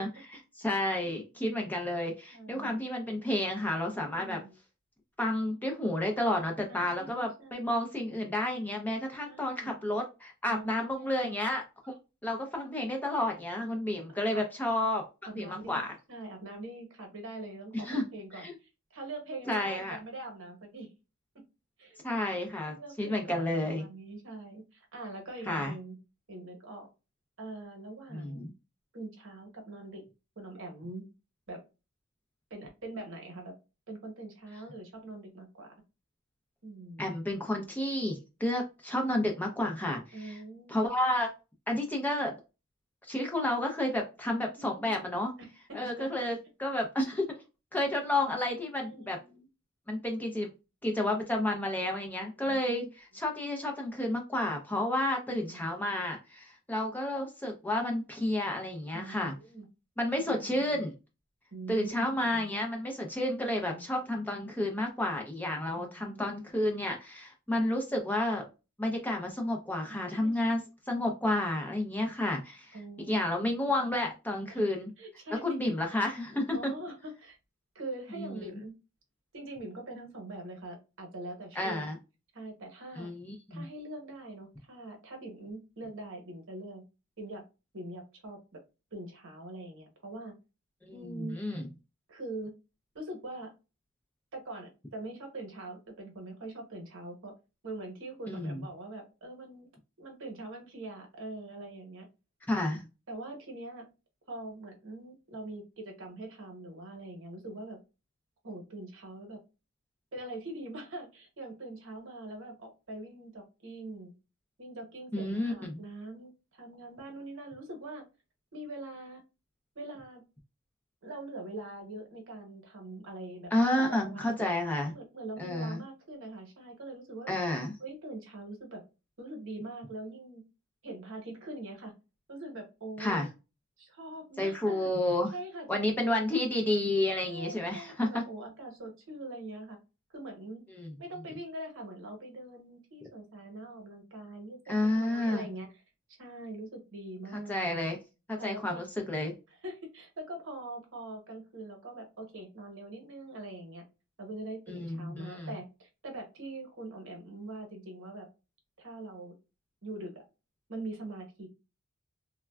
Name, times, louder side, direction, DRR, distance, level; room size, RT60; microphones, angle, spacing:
voice 1, 0.0-4.4 5.2-11.6 12.2-15.0 15.4-15.9 17.7-18.0 18.4-18.6 19.5-20.0 22.0-23.9 25.5-25.7 28.1-28.5 37.0-40.3 40.7-41.3 41.7-42.3 43.1-45.3 45.7-47.3 47.7-49.2 49.9-50.5 50.8-59.3 60.0-60.9 61.7-68.4 68.8-70.6 70.9-72.8 73.1-74.9 75.4-76.6 78.1-78.6 81.6-82.0 82.9-83.6 90.8-91.7 98.3-98.6 102.5-102.8 115.1-115.8 123.5-124.9 125.4-125.8 127.3-127.7 133.0-133.3 134.4-135.3 135.7-138.2 140.7-140.9 144.7-145.5 147.3-148.0 148.3-149.3 154.7-155.5, left 1 dB, 10° left, 2 dB, 0.4 m, -31 dB
voice 2, 2.3-2.8 4.2-4.5 6.7-7.7 9.2-9.7 10.5-11.3 14.3-14.4 15.2-15.8 16.1-20.9 21.3-21.4 21.8-22.0 22.6-26.0 26.3-26.9 27.4-28.5 28.9-30.0 30.4-31.0 31.5-31.6 32.5-33.5 33.9-35.7 36.6-37.0 40.1-40.9 44.5-46.1 47.7-47.9 48.8-49.5 52.2-52.9 55.3-55.8 58.9-59.7 60.2-60.8 61.5-62.5 63.6-63.9 65.8-66.2 69.9-70.7 72.7-73.1 73.4-73.8 74.5-74.6 75.0-75.6 76.5-77.4 77.7-78.7 79.3-81.9 82.3-83.1 83.5-86.8 87.2-87.4 87.7-88.6 88.9-90.3 90.9-91.4 92.1-92.5 92.9-93.5 94.3-97.3 97.6-99.7 100.0-102.1 103.1-103.9 104.3-107.8 108.4-109.4 110.1-114.1 114.6-118.0 118.5-119.2 119.7-120.2 121.0-123.5 124.0-124.3 124.7-127.4 127.8-128.8 129.2-130.4 130.8-131.9 132.3-133.3 133.8-136.4 137.2-139.8 140.1-140.6 141.0-145.7 146.2-147.9 148.4-148.8 149.6-153.8 154.2-158.3 158.8-159.3 159.8-160.2 160.7-161.5, right 2 dB, 60° right, 2 dB, 1.0 m, -43 dB
3.4 x 2.2 x 2.2 m, 0.28 s
head